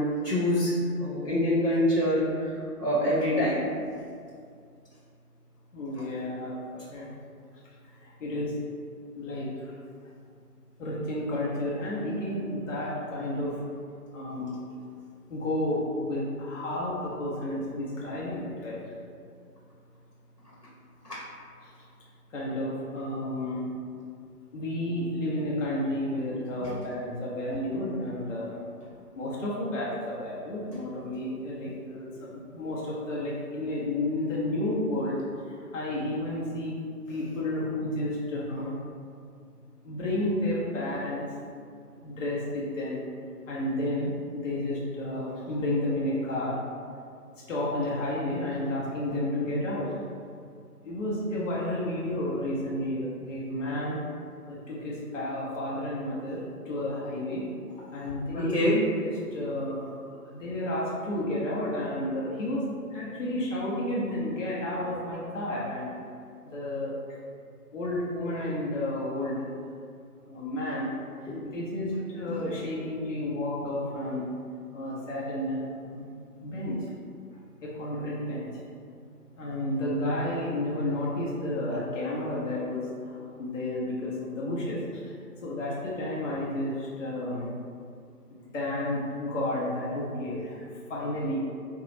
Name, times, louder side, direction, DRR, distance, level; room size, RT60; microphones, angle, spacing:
voice 1, 0.2-0.7 1.0-2.2 2.8-3.6 21.1-21.2 26.6-26.7 58.3-58.8, left 1 dB, 75° left, -6 dB, 1.1 m, -25 dB
voice 2, 5.7-6.6 6.9-7.1 8.0-8.5 9.1-9.5 10.8-13.6 14.1-14.5 15.3-18.8 22.3-23.7 24.5-28.6 29.1-35.2 35.7-36.8 37.1-38.7 39.8-41.3 42.0-43.0 43.5-46.6 47.5-49.9 50.8-54.0 54.4-57.4 57.9-58.6 59.0-59.9 60.3-62.6 62.9-65.9 66.4-67.0 67.7-69.4 70.3-70.9 71.5-74.3 74.7-76.1 76.4-76.8 77.6-78.5 79.4-84.8 85.4-87.5 88.5-90.6 90.9-91.4, left 1 dB, 55° left, -6 dB, 0.8 m, -31 dB
2.9 x 2.3 x 4.0 m, 2.3 s
figure-of-eight pair, 145°, 46 cm